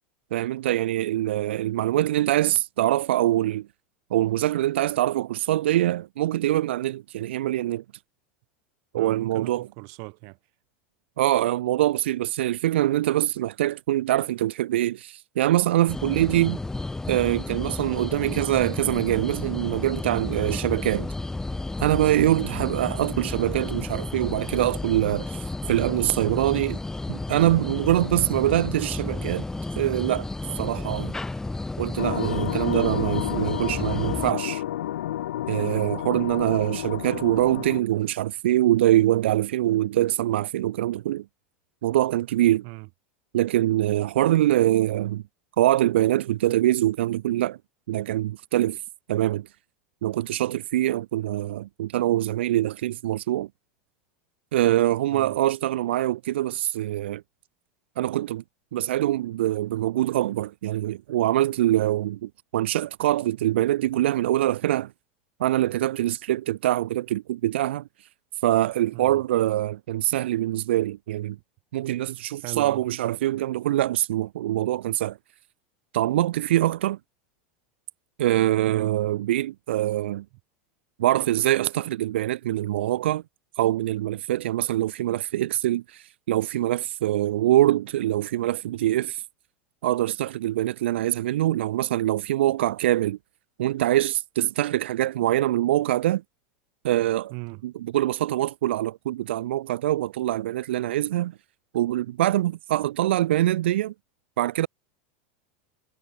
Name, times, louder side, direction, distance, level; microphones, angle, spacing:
voice 1, 0.3-3.7 4.1-7.8 8.9-9.7 11.2-16.6 17.1-21.1 21.8-26.8 27.1-29.4 29.7-31.1 31.8-34.6 35.5-41.2 41.8-42.6 43.3-45.2 45.6-47.6 47.9-48.8 49.1-49.5 50.0-53.5 54.5-57.2 58.0-58.4 58.7-64.9 65.4-67.8 68.4-71.4 71.7-75.2 75.9-77.0 78.2-80.2 81.0-83.2 83.6-89.2 89.8-93.2 93.6-96.2 96.8-97.3 97.6-101.3 101.7-103.9 104.4-104.7, right 14 dB, 85° right, 0.9 m, -24 dB
voice 2, 8.9-10.4 22.4-22.7 35.6-35.9 42.6-42.9 55.1-55.4 68.9-69.2 72.4-72.9 78.7-78.9 97.3-97.6, right 39 dB, 60° right, 1.6 m, -38 dB
sound 1, 15.9-34.3, left 2 dB, 10° left, 2.0 m, -32 dB
sound 2, 32.0-37.8, left 13 dB, 90° left, 0.6 m, -30 dB
supercardioid pair, 120°, 6 cm